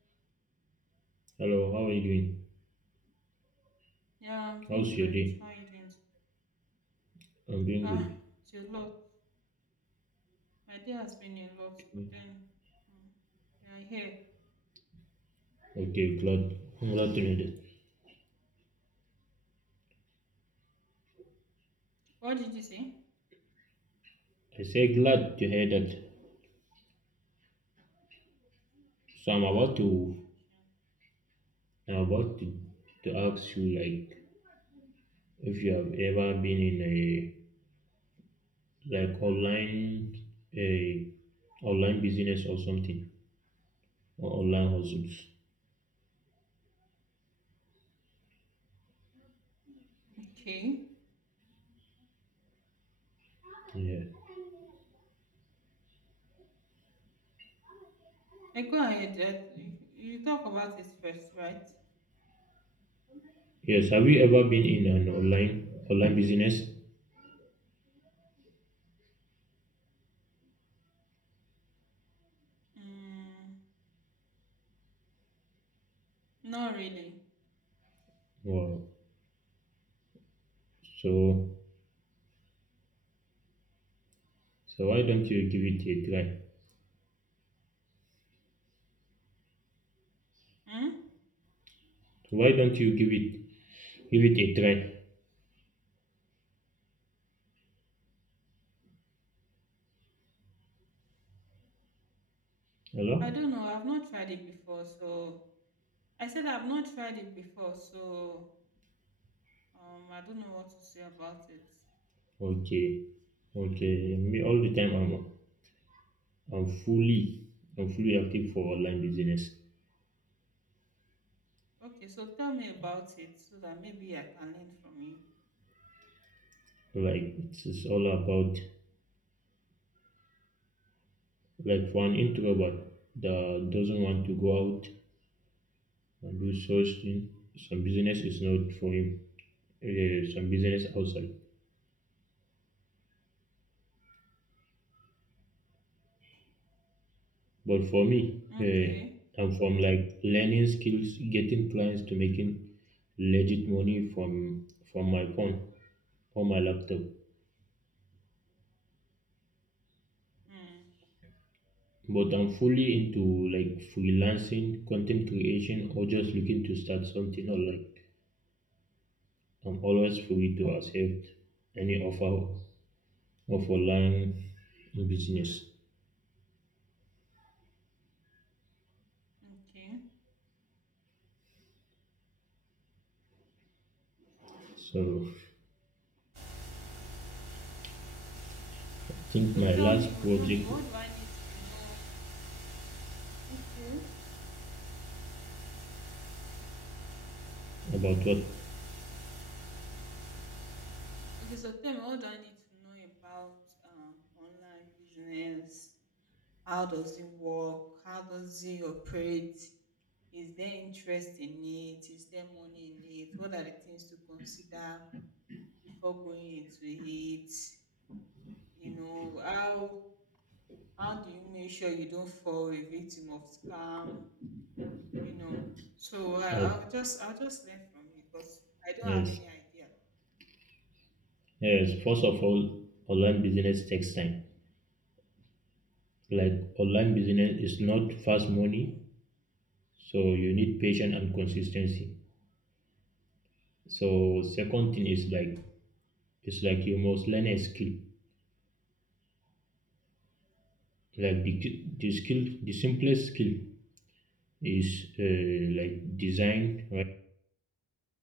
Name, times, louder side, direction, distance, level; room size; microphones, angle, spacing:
voice 1, 1.4-2.3 4.7-5.3 7.5-8.0 11.9-12.1 15.7-17.5 24.5-26.1 29.1-30.2 31.9-32.6 33.0-34.0 35.4-37.3 38.8-40.2 40.5-41.0 41.6-43.0 44.2-45.2 53.4-54.7 57.7-57.8 58.4-58.5 63.1-63.2 63.6-66.7 67.2-67.4 78.4-78.8 80.8-81.5 84.7-86.4 92.3-93.4 93.7-95.0 102.9-103.3 112.4-113.1 113.5-115.3 116.5-117.3 117.8-119.5 126.9-128.7 131.6-132.8 133.1-134.9 136.2-137.3 137.5-139.1 139.8-141.3 147.6-149.0 149.4-152.6 153.2-154.6 154.9-155.6 156.4-157.1 162.1-167.8 169.6-171.2 171.7-172.6 173.5-174.4 174.9-175.6 184.4-185.4 187.8-187.9 188.7-188.8 189.1-190.7 197.8-198.5 213.3-213.4 214.4-214.5 215.1-215.2 215.5-215.7 218.1-218.6 218.8-219.0 224.0-224.2 224.5-225.8 226.5-226.7 229.0-229.4 231.6-232.8 233.1-234.4 236.3-239.0 240.0-242.1 243.9-245.6 246.4-248.0 251.2-253.6 254.6-257.0, right 2 dB, 15° right, 1.4 m, -29 dB
voice 2, 4.2-5.1 5.4-5.9 7.8-8.1 8.5-8.9 10.7-11.7 12.1-12.4 12.9-13.1 13.6-14.1 22.2-22.9 29.3-29.7 30.5-30.7 50.4-50.8 58.5-61.6 72.8-73.5 76.4-77.1 90.7-90.9 103.2-105.3 106.2-108.4 109.7-111.6 121.8-125.2 148.5-149.1 160.5-160.9 179.4-180.0 189.5-192.2 193.5-194.0 201.4-203.6 203.8-205.9 206.7-207.8 208.0-209.7 210.3-215.0 216.0-217.7 218.8-220.0 221.0-224.2 225.2-225.7 226.0-229.9 238.8-239.0 245.1-245.3, right 2 dB, 45° right, 3.2 m, -39 dB
sound 1, 186.3-201.6, equal, 85° right, 3.4 m, -44 dB
9.3 x 8.2 x 7.6 m
wide cardioid pair, 50°, 47 cm